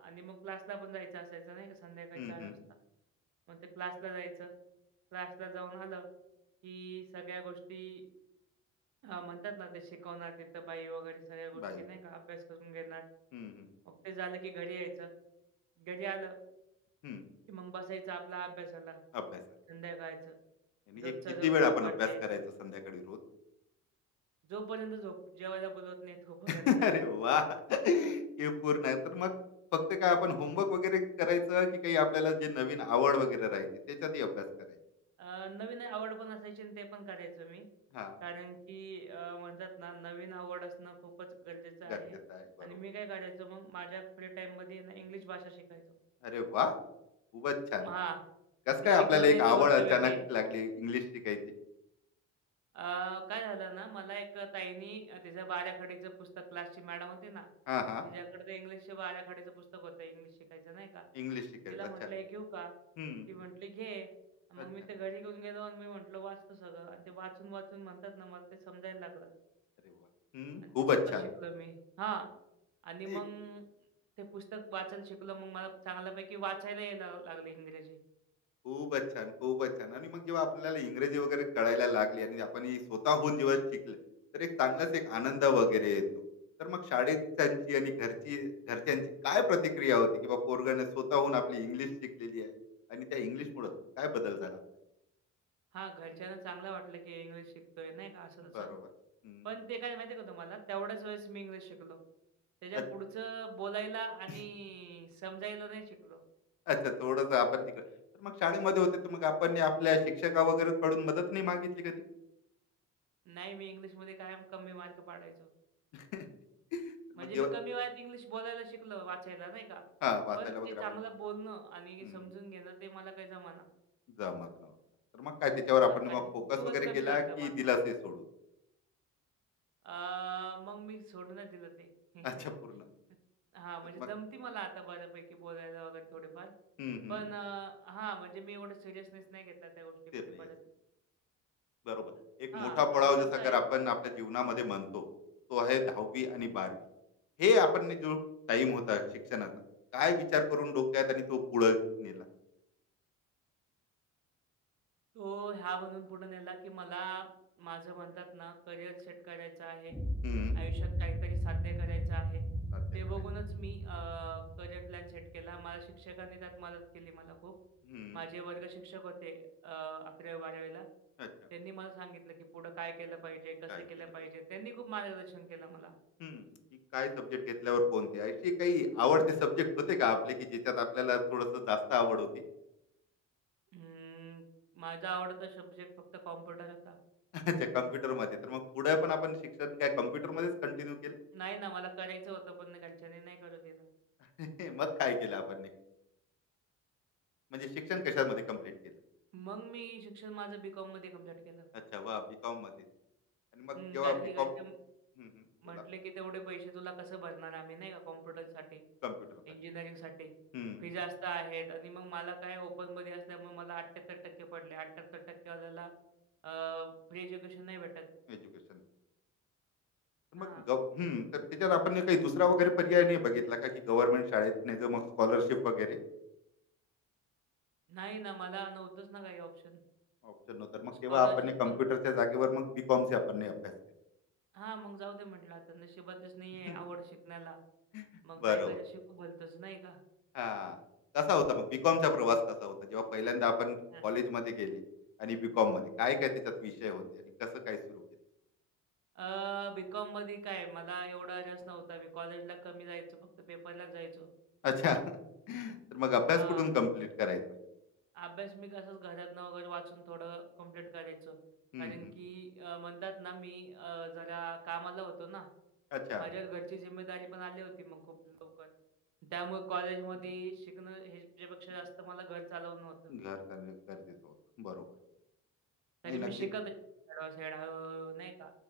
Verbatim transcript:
आणि मग क्लासला पण जायचं असायचं नाही का संध्याकाळी हं, चार हं. वाजता. मग ते क्लासला जायचं. क्लासला जाऊन आलं, की सगळ्या गोष्टी हां, म्हणतात ना ते शिकवणार तिथं बाई वगैरे सगळ्या गोष्टी बाई. नाही का अभ्यास करून घेणार. हं, हं. मग ते झालं की घरी यायचं. घरी आलं, हं. की मग बसायचं आपल्या अभ्यासाला अभ्यासाला. संध्याकाळचं. आणि एक रोजचा किती जो वेळ आपण गृहपाठ अभ्यास आहे. करायचो संध्याकाळी रोज? जोपर्यंत झोप जेवायला बोलवत नाही तोपर्यंत. अरे वाह! हे पूर्ण आहे. तर मग फक्त काय आपण होमवर्क वगैरे करायचं, की काही आपल्याला जे नवीन आवड वगैरे राहायची त्याच्यातही अभ्यास करायचा? अ, नवीन आवड पण असायची आणि ते पण करायचो मी. हां, कारण की अ, म्हणतात ना, नवीन आवड असणं खूपच गरजेचं आहे. गरजेचं आहे. आणि बरोबर. मी काय करायचो मग माझ्या फ्री टाईममध्ये ना इंग्लिश भाषा शिकायचो. अरे वाह! खूपच छान. हां, कसं मी काय आपल्याला शिकलो एक नाही ती आवड गोष्ट अचानक वेगळी. लागली इंग्लिश शिकायची? अ, काय झालं ना, मला एक ताईनी अ, तिचं बाराखडीचं पुस्तक क्लासची मॅडम होती ना, हां, हां. तिच्याकडे ते इंग्लिशचे बाराखडीचं पुस्तक होतं इंग्लिश शिकायचं नाही का. इंग्लिश शिकायचं. तिला अच्छा. म्हटलं, "हे घेऊ का?" हं. ती म्हटली, "घे." मग मी अच्छा. ते घरी घेऊन गेलो आणि मी म्हटलं वाचतो सगळं आणि ते वाचून-वाचून म्हणतात ना, मला ते समजायला लागलं अरे वाह! हं. आणि ते खूपच स्वतः छान. शिकलो मी. हां. आणि मग ते पुस्तक वाचायला शिकलो. मग मला चांगल्यापैकी वाचायला यायला लागलं इंग्रजी. खूपच छान, खूपच छान. आणि मग जेव्हा आपल्याला इंग्रजी वगैरे कळायला लागली आणि आपण ही स्वतःहून जेव्हा शिकले, तर एक चांगलाच एक आनंद वगैरे येतो. तर मग शाळेच्यांची आणि घरची घरच्यांची काय प्रतिक्रिया होती, की बा पोरगाने स्वतःहून आपली इंग्लिश शिकलेली आहे आणि त्या इंग्लिशमुळं काय बदल झाला आपल्यात? हां, घरच्यांना चांगलं वाटलं, की इंग्लिश शिकतोय नाही का असं-तसं. बरोबर. हं. पण ते काय माहिती आहे का तुम्हाला, तेवढ्याच वेळेस मी इंग्लिश शिकलो. त्याच्या अच्छा, पुढचं बोलायला आणि समजायला नाही शिकलो. अच्छा, थोडंसं आपण तिकडे तर मग शाळेमध्ये होते, तर मग आपण आपल्या शिक्षका वगैरे कडून मदत नाही मागितली कधी? नाही, मी इंग्लिशमध्ये कायम कमी मार्क पाडायचो. मग म्हणजे मी जेव्हा कमी वयात इंग्लिश बोलायला शिकलो, वाचायला नाही का. हां, पण वाचायला ते वगैरे आपण चांगलं बोलणं आणि हं. समजून घेणं ते मला काही जमेना. जमत नव्हतं. तर मग काय त्याच्यावर हां, आपण मग कारण फोकस खूपच वगैरे कमी केला, झालतं की माझं. दिलं ते सोडून? अ, मग मी सोडूनच दिलं ते. अच्छा, पूर्ण. हां, तर म्हणजे मग जमती मला आता बऱ्यापैकी बोलायला वगैरे थोडीफार. हं, हं. पण अ, हां, म्हणजे मी एवढं सिरियसनेस नाही घेतला त्या ते गोष्टीमध्ये नाही येत. परत. बरोबर. एक मोठा हां, पण पडाव जसा कसं अगर आहे आपण आपल्या जीवनामध्ये म्हणतो, तो आहे दहावी आणि बारावी. हे आपण जो टाईम होता शिक्षणाचा, काय विचार करून डोक्यात आणि तो पुढे नेला? तो ह्या म्हणून पुढे नेला, की मला माझं म्हणतात ना करियर सेट करायचं आहे. हं. आयुष्यात काहीतरी साध्य करायचं आहे. साध्य ते करायचं. बघूनच मी अ, करियर प्लॅन सेट केला. मला शिक्षकांनी त्यात मदत केली मला खूप. हं. माझे वर्ग शिक्षक होते अ, अकरावी बारावी ला. अच्छा. त्यांनी मला सांगितलं, की पुढं काय केलं पाहिजे, कसं काय केलं केलं पाहिजे. पाहिजे. त्यांनी खूप मार्गदर्शन केलं मला. हं. की काय सब्जेक्ट घेतल्यावर कोणते? असे काही आवडते सब्जेक्ट होते का आपले, की ज्याच्यात आपल्याला थोडंसं जास्त आवड होती? अं, माझा आवडता सब्जेक्ट फक्त कॉम्प्युटर होता. अच्छा, कॉम्प्युटरमध्ये. तर मग पुढे पण आपण शिक्षण काय कॉम्प्युटरमध्येच कंटिन्यू केलं? नाही ना, मला करायचं होतं, पण घरच्यांनी नाही करू दिलं. मग काय केलं आपण नेक्स्ट? म्हणजे शिक्षण कशामध्ये कंप्लीट केलं? मग मी शिक्षण माझं बी-कॉममध्ये कंप्लीट केलं. अच्छा, वाह! बी-कॉममध्ये. आणि मग हं, जेव्हा कारण की बी-कॉम घरचे हं, हं. बोला. म्हटले, की "तेवढे पैसे तुला कसं भरणार आम्ही नाही का कॉम्प्युटरसाठी, कॉम्प्युटरसाठी. इंजिनिअरिंगसाठी. हं. फी जास्त आहेत." आणि मग मला काय ओपनमध्ये असल्यामुळे मला अठ्ठ्याहत्तर टक्के पडले. अठ्ठ्याहत्तर टक्के वाल्याला अ, फ्री एज्युकेशन नाही भेटत. एज्युकेशन. मग हां. गव हं. तर त्याच्यात आपण ने काही दुसरा वगैरे पर्याय नाही बघितला का, की गव्हर्नमेंट शाळेत नाही तर मग स्कॉलरशिप वगैरे? नाही ना, मला नव्हतंच ना काही ऑप्शन. ऑप्शन नव्हतं. मग तेव्हा आपण स्कॉलरशिप पण कॉम्प्युटरच्या जागेवर मग बी-कॉमचे आपण अभ्यास केला. हां, मग जाऊ दे म्हटलं आता नशिबातच नाहीये आवड शिकण्याला. मग काय बरोबर. करायचं शिकू भलतंच नाही का? हां. कसा होता मग बी-कॉमचा प्रवास कसा होता? जेव्हा पहिल्यांदा आपण कॉलेजमध्ये गेले आणि बी-कॉममध्ये काय-काय त्याच्यात विषय होते आणि कसं काय सुरू केलं? अ, बी-कॉममध्ये काय मला एवढा रस नव्हता. मी कॉलेजला कमी जायचो, फक्त पेपरलाच जायचो. अच्छा. तर मग अभ्यास हां, कुठून कंप्लीट करायचा? अभ्यास मी कसंच घरातनं वगैरे वाचून थोडं कंप्लीट करायचो. हं, कारण हं. की अ, म्हणतात ना मी अ, जरा कामाला होतो ना. अच्छा. माझ्यावर घरची जिम्मेदारी पण आली होती मग खूप लवकर. त्यामुळे कॉलेजमध्ये शिकणं ह्याच्यापेक्षा जास्त मला घर चालवणं होतं. घर चालणं गरजेचं होतं. बरोबर. नाही, तरी मी नक्कीच. शिकत साइड बाय साइड हळू नाही का.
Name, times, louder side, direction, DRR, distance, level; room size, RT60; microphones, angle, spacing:
voice 1, 0.0-2.5 3.5-4.5 5.1-6.1 6.6-8.0 9.0-13.1 13.9-15.1 15.8-16.3 17.5-19.0 19.7-20.4 21.0-22.2 24.5-26.9 35.2-37.6 38.2-42.2 42.6-45.8 47.8-48.2 48.8-50.3 52.7-57.5 58.0-61.0 61.7-62.7 63.3-64.1 64.5-69.3 70.6-70.7 71.1-71.2 71.4-72.3 72.8-73.6 74.2-78.0 95.7-98.7 99.4-102.0 102.6-106.2 113.3-115.5 117.2-119.8 120.3-123.7 125.8-126.3 126.6-127.7 129.8-131.9 132.1-132.5 133.5-136.5 137.1-140.6 142.5-143.6 155.1-157.3 157.6-160.0 160.5-162.4 162.9-167.5 168.1-170.9 171.5-175.9 183.7-184.4 184.7-185.9 186.3-187.0 191.3-193.9 199.3-201.7 203.7-204.7 205.6-208.8 209.5-210.3 210.8-215.9 216.4-218.0 220.4-220.7 227.9-229.8 231.1-231.8 234.5-237.6 238.2-240.0 243.9-244.0 249.2-254.3 256.3-256.7 258.1-261.4 261.8-265.5 266.2-268.7 269.3-273.1 276.0-276.7 277.1-278.5, right 6 dB, 70° right, 6 dB, 0.6 m, -43 dB
voice 2, 2.2-2.5 11.6-11.8 13.3-13.7 17.0-17.2 19.1-19.4 20.9-21.1 21.4-23.2 26.5-29.3 29.7-34.4 37.9-38.2 41.9-42.0 42.3-42.7 46.2-46.7 47.3-47.9 48.7-51.4 57.7-58.0 61.1-61.7 62.0-62.1 63.0-63.3 64.6-64.7 70.3-71.2 73.1-73.2 78.6-83.6 83.9-84.0 84.3-86.0 86.6-91.9 92.2-92.5 92.9-93.7 94.0-94.6 98.5-98.8 99.2-99.5 106.7-107.6 108.2-111.9 116.1-116.2 116.7-116.8 117.2-117.5 120.0-120.7 122.0-122.2 124.2-124.5 125.1-126.2 126.5-126.6 126.9-128.2 132.2-132.8 134.0-134.1 136.8-137.2 140.1-140.5 141.9-142.0 142.4-145.1 145.5-146.8 147.4-148.2 148.5-149.0 149.3-149.5 149.9-152.2 160.2-160.6 167.9-168.2 171.2-171.3 173.7-173.8 176.2-176.4 176.9-182.3 187.3-191.1 194.4-195.7 197.5-198.7 201.9-202.7 203.6-204.5 205.2-205.3 209.0-209.1 210.5-210.8 218.3-218.4 218.7-218.8 220.3-226.0 230.2-233.7 236.7-236.8 237.9-238.0 238.4-238.7 240.3-240.8 241.1-243.8 244.0-244.8 245.2-246.3 246.6-247.8 254.6-255.2 255.5-257.4 261.7-262.1 265.9-266.2 273.1-274.0 274.6-274.8 276.1-276.3, left 6 dB, 80° left, 7 dB, 0.5 m, -31 dB
sound 1, 159.9-166.0, right 1 dB, 5° left, 0.6 m, -36 dB
3.2 x 2.7 x 2.3 m, 0.83 s
cardioid pair, 90°, 30 cm